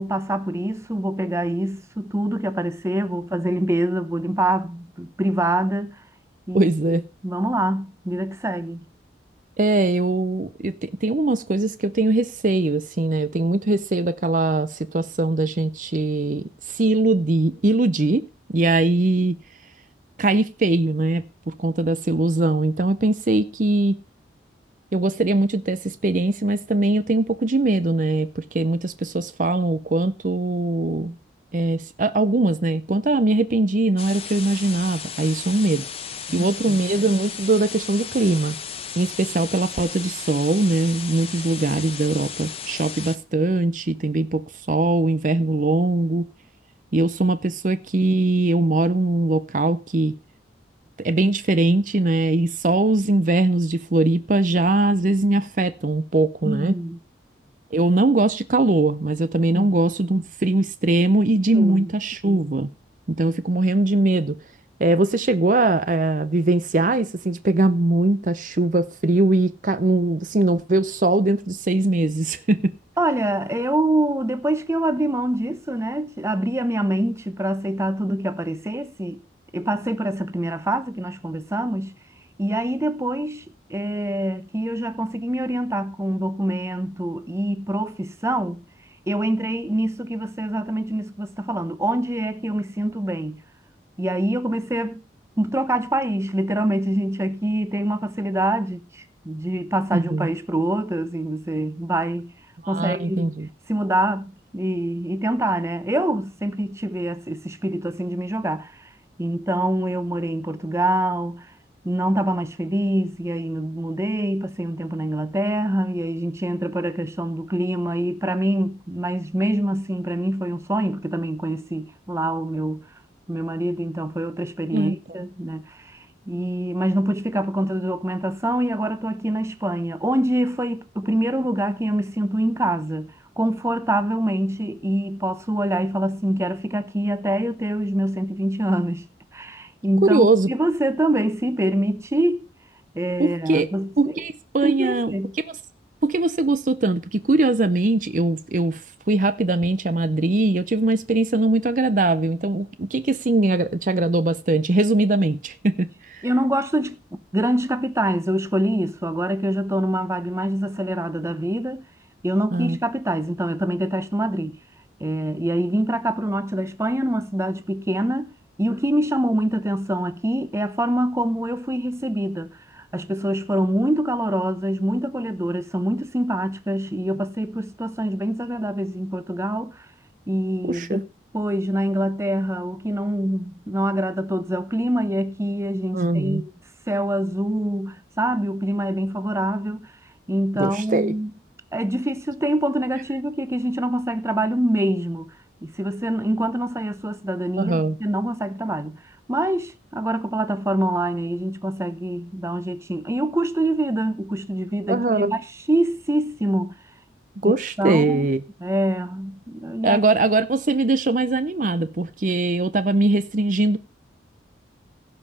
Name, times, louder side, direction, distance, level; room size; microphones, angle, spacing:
voice 1, 0.0-6.0 6.5-8.8 36.3-36.8 56.4-57.0 59.5-59.7 61.5-61.9 73.0-79.2 79.5-81.9 82.4-83.4 83.7-88.6 89.1-93.4 94.0-95.0 95.4-102.3 102.7-103.3 103.7-108.9 109.2-111.5 111.8-122.8 123.3-139.0 139.3-142.5 142.9-144.2 144.6-145.4 156.2-161.8 162.2-164.6 165.0-168.3 168.6-179.9 180.3-181.1 181.3-186.4 186.9-189.9 190.3-191.3 191.7-195.3 195.6-199.0 199.3-205.4 205.7-206.8 207.4-208.3 208.6-210.0, right 1 dB, 15° right, 0.8 m, -25 dB
voice 2, 6.5-7.0 9.6-19.4 20.2-24.0 24.9-31.1 31.5-35.9 36.3-38.6 39.0-46.3 46.9-50.1 51.0-56.8 57.7-62.7 63.1-64.4 64.8-72.7 99.9-100.3 102.6-103.5 124.7-124.9 140.0-140.5 143.2-143.7 144.0-145.1 146.0-148.8 149.1-156.3 162.5-162.8 180.6-181.0 185.9-186.4 190.6-191.1 197.6-198.0 204.9-205.3 207.4-208.4 209.8-213.8, right 2 dB, 45° right, 0.6 m, -21 dB
sound 1, 34.0-43.2, left 7 dB, 35° left, 0.9 m, -35 dB
16.0 x 5.5 x 6.7 m
head